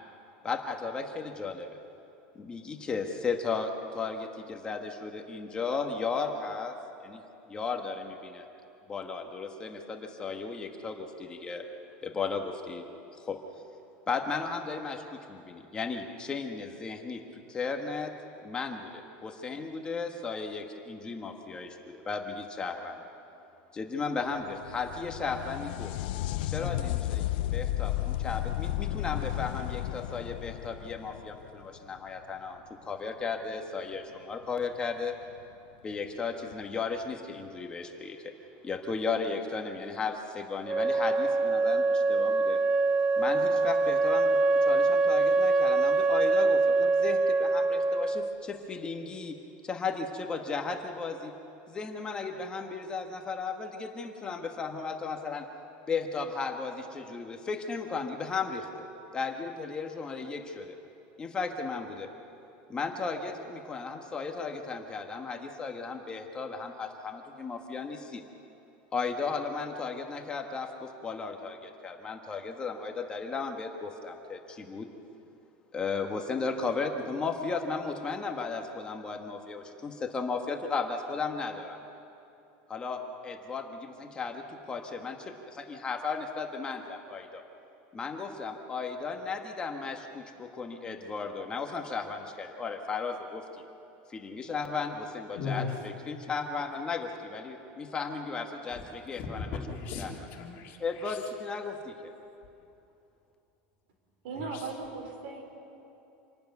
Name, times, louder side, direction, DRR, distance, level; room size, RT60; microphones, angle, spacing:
voice 1, 0.4-1.7 2.3-6.7 7.0-7.2 7.5-8.4 8.9-11.6 12.0-12.8 13.2-13.4 14.1-17.2 17.5-18.1 18.4-23.0 23.7-25.9 26.5-32.6 32.9-35.2 35.8-38.3 38.6-42.6 43.2-44.4 44.7-49.4 49.6-51.3 51.7-55.4 55.9-58.9 59.1-60.7 61.2-62.1 62.7-68.2 68.9-74.9 75.7-81.8 82.7-87.4 87.9-93.4 94.1-99.5 100.0-100.1 100.8-102.1, left 4 dB, 15° left, 4 dB, 1.3 m, -35 dB
sound 1, 24.4-32.0 35.4-35.5 36.5-36.6, left 15 dB, 75° left, 0.5 m, -33 dB
Wind instrument woodwind instrument, 40.7-48.4, right 3 dB, 20° right, 0.5 m, -24 dB
voice 2, 95.3-95.7 99.1-99.3 99.6-101.2 104.3-104.6, left 5 dB, 45° left, -1 dB, 3.0 m, -37 dB
voice 3, 104.2-105.4, right 4 dB, 80° right, 3 dB, 4.4 m, -37 dB
26.5 x 12.5 x 9.5 m, 2.8 s
supercardioid pair, 160°, 5 cm